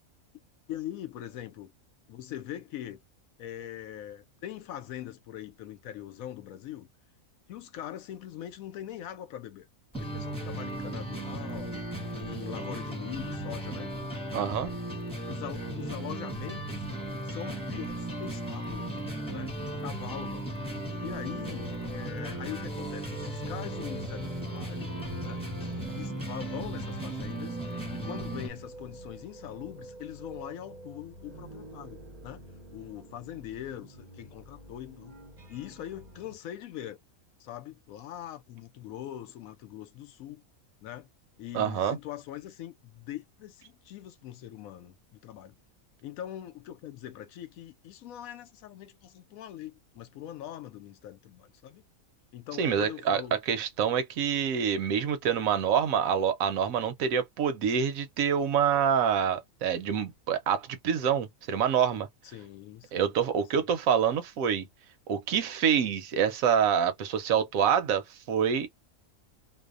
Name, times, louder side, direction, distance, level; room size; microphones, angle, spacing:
voice 1, 0.7-1.7 2.1-3.0 3.4-6.9 7.5-9.7 10.0-11.7 12.1-13.9 15.3-16.9 17.2-18.9 19.3-20.5 21.0-24.9 25.2-32.4 32.7-35.1 35.5-37.0 37.4-40.4 40.8-41.1 41.4-45.0 45.2-45.6 46.0-51.8 52.3-53.4 62.2-63.4, left 11 dB, 80° left, 1.0 m, -42 dB
sound 1, 9.9-28.5, right 1 dB, 5° left, 0.8 m, -36 dB
voice 2, 14.3-14.7 41.5-42.0 52.6-62.1 62.9-64.7 65.1-68.7, right 8 dB, 75° right, 1.0 m, -26 dB
sound 2, 19.4-36.4, right 1 dB, 45° right, 0.6 m, -49 dB
2.6 x 2.1 x 2.4 m
omnidirectional pair, 1.5 m